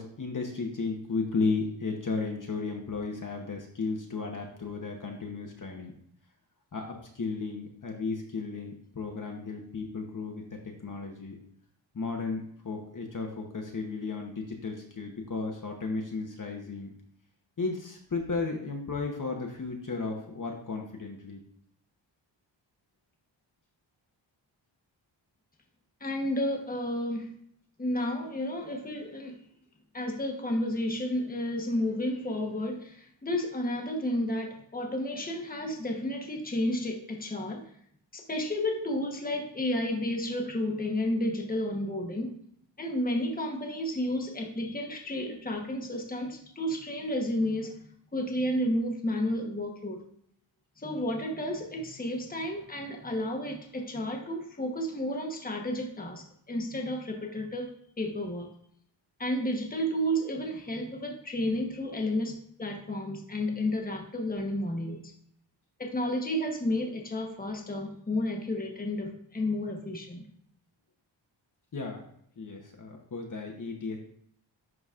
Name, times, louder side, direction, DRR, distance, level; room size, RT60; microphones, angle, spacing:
voice 1, 0.0-6.0 6.7-10.4 10.8-11.4 11.9-16.9 17.6-21.4 71.7-72.0 72.4-74.0, left 4 dB, 45° left, 1 dB, 1.1 m, -34 dB
voice 2, 26.0-27.3 27.8-29.4 29.9-37.6 38.1-42.3 42.8-47.8 48.1-50.0 50.8-58.5 59.2-65.1 65.8-70.2, left 1 dB, 20° left, 1 dB, 1.1 m, -31 dB
11.0 x 4.0 x 2.5 m, 0.67 s
wide cardioid pair, 85°, 46 cm